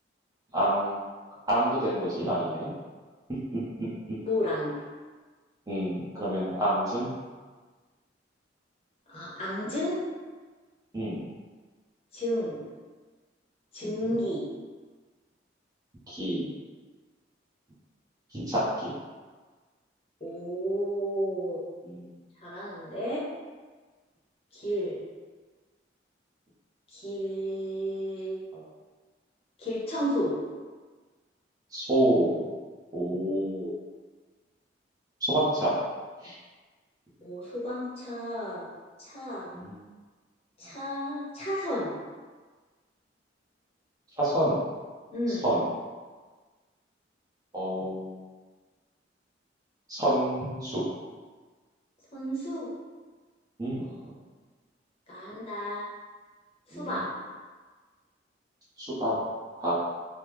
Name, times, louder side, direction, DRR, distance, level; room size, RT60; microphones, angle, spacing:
voice 1, 0.5-1.0 1.5-2.7 3.3-3.7 5.7-7.1 10.9-11.2 13.8-13.9 16.1-16.5 18.3-19.0 21.8-22.1 31.7-32.5 32.9-33.7 35.2-35.8 36.2-36.3 39.5-39.8 44.2-44.6 45.4-45.6 47.5-48.2 49.9-50.9 53.6-53.9 56.7-56.9 58.8-59.1 59.6-59.8, right 1 dB, 20° right, -9 dB, 0.8 m, -28 dB
voice 2, 4.3-4.8 9.1-10.0 12.1-12.6 13.7-14.4 20.2-21.6 22.4-23.3 24.5-25.0 26.9-28.4 29.6-30.3 37.2-38.7 39.0-39.5 40.6-41.9 45.1-45.4 52.1-52.7 53.8-54.0 55.1-55.9 56.7-57.1, equal, 35° left, -8 dB, 0.9 m, -32 dB
3.1 x 2.2 x 3.5 m, 1.4 s
head